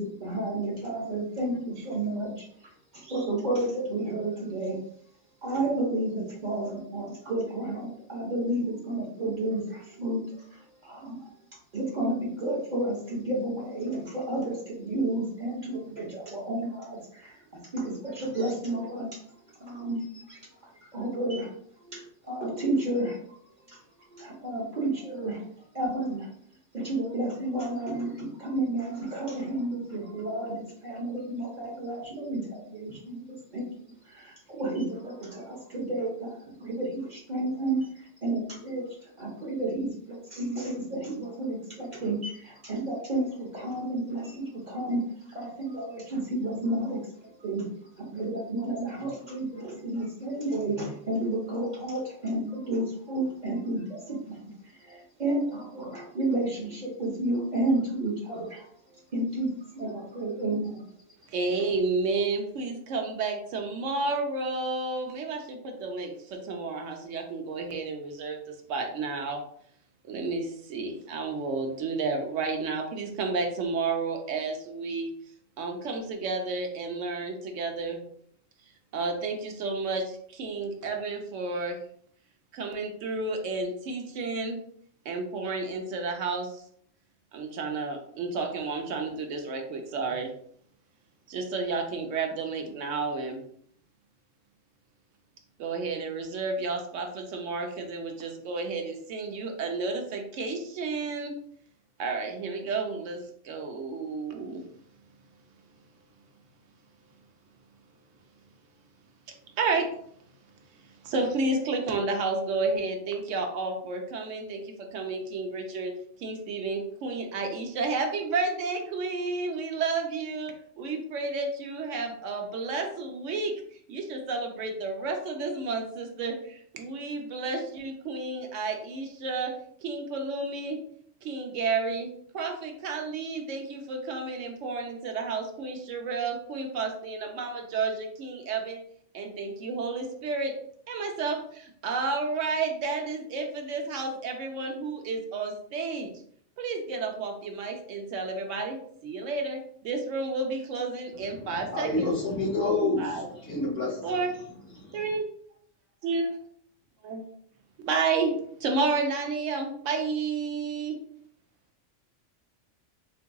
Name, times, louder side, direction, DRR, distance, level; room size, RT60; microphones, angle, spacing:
voice 1, 0.0-2.5 2.9-4.8 5.4-10.2 10.5-11.3 11.7-17.4 17.7-19.1 19.6-20.4 20.8-21.6 21.9-23.2 23.7-23.8 24.2-25.4 25.7-26.3 26.7-33.2 33.5-45.0 45.3-47.7 48.0-54.4 54.8-58.7 59.1-60.8, right 1 dB, 45° right, -2 dB, 0.8 m, -31 dB
voice 2, 61.3-69.4 70.1-75.1 75.6-78.1 78.9-81.8 82.5-84.6 85.1-86.6 87.3-90.3 91.3-93.4 95.6-101.3 102.0-104.6 109.6-109.9 111.0-115.9 116.2-123.5 123.9-129.5 129.8-130.8 131.2-138.8 139.1-140.5 140.9-146.1 146.6-148.8 149.0-152.1 153.0-153.3 154.0-154.3 154.9-155.2 156.0-156.3 157.0-157.2 157.8-158.3 158.6-161.0, right 3 dB, 80° right, 3 dB, 0.9 m, -31 dB
voice 3, 151.3-154.2 154.7-154.8, left 2 dB, 40° left, -4 dB, 1.1 m, -29 dB
3.6 x 2.6 x 2.2 m, 0.63 s
omnidirectional pair, 1.3 m